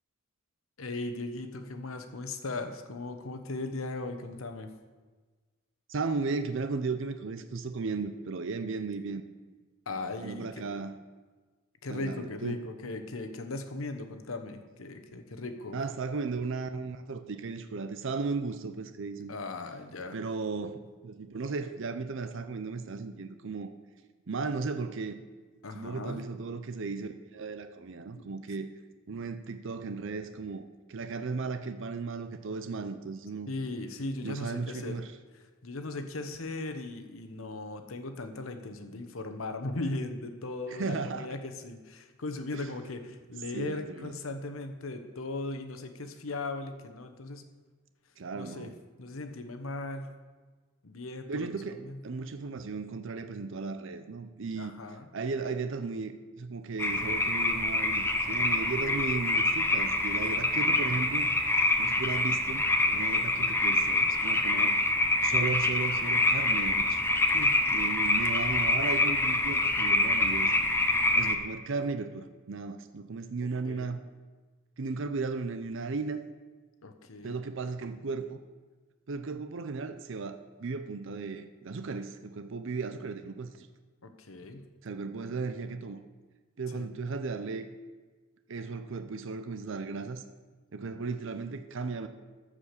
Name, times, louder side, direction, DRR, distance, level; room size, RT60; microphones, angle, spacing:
voice 1, 0.8-4.7 9.9-10.6 11.8-15.8 19.3-20.2 25.6-26.2 33.5-35.0 35.6-47.4 48.3-48.7 49.0-50.1 50.8-52.0 54.6-55.1 67.3-67.6 73.6-73.9 76.8-77.4 84.0-84.7 86.7-86.9, left 2 dB, 90° left, 7 dB, 1.0 m, -38 dB
voice 2, 5.9-9.2 10.2-11.0 11.9-12.6 15.7-19.3 20.1-23.7 24.3-25.2 25.7-28.7 29.1-33.5 34.2-35.1 40.7-41.3 42.5-42.7 43.5-44.1 48.2-48.7 51.3-54.7 55.1-61.3 61.8-65.0 65.2-67.0 67.7-70.5 71.1-74.0 74.8-76.2 77.2-78.4 79.1-83.7 84.8-86.0 86.6-87.7 88.5-90.2 90.7-92.1, right 4 dB, 65° right, 9 dB, 0.6 m, -35 dB
sound 1, 56.8-71.3, left 2 dB, 10° left, 0.8 m, -26 dB
14.0 x 4.9 x 6.6 m, 1.3 s
head